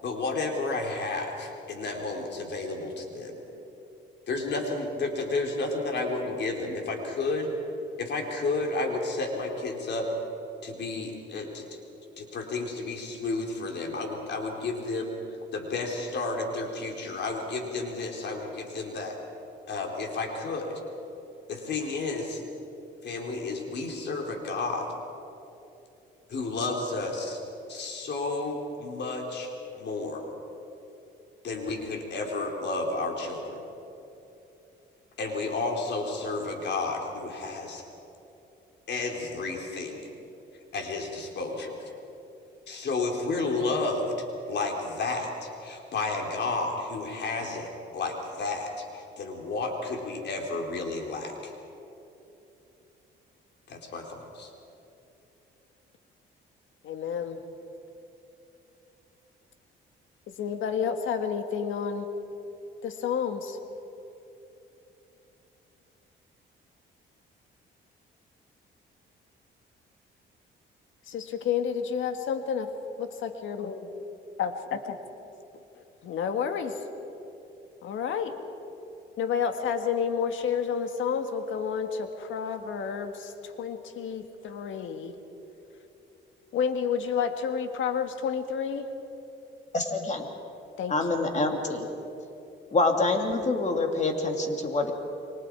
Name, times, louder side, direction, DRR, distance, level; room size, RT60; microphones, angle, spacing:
voice 1, 0.0-3.4 4.3-7.5 8.0-10.1 10.6-11.7 12.2-15.1 15.5-19.2 19.7-20.8 21.5-22.4 23.0-24.9 26.3-27.4 27.7-30.2 31.4-33.6 35.2-37.8 38.9-40.0 40.7-41.9 42.7-51.5 53.7-54.5, left 3 dB, 60° left, 1 dB, 4.0 m, -32 dB
voice 2, 56.8-57.4 60.3-62.1 62.8-63.6 71.1-72.7 73.0-73.8 74.4-75.0 76.0-76.8 77.8-78.4 79.2-85.2 86.5-88.9 90.8-91.3, left 7 dB, 80° left, 7 dB, 1.9 m, -30 dB
voice 3, 89.7-90.3 90.9-91.9 92.7-94.9, left 2 dB, 35° left, 3 dB, 3.2 m, -26 dB
30.0 x 23.5 x 4.9 m, 2.9 s
cardioid pair, 90°, 20 cm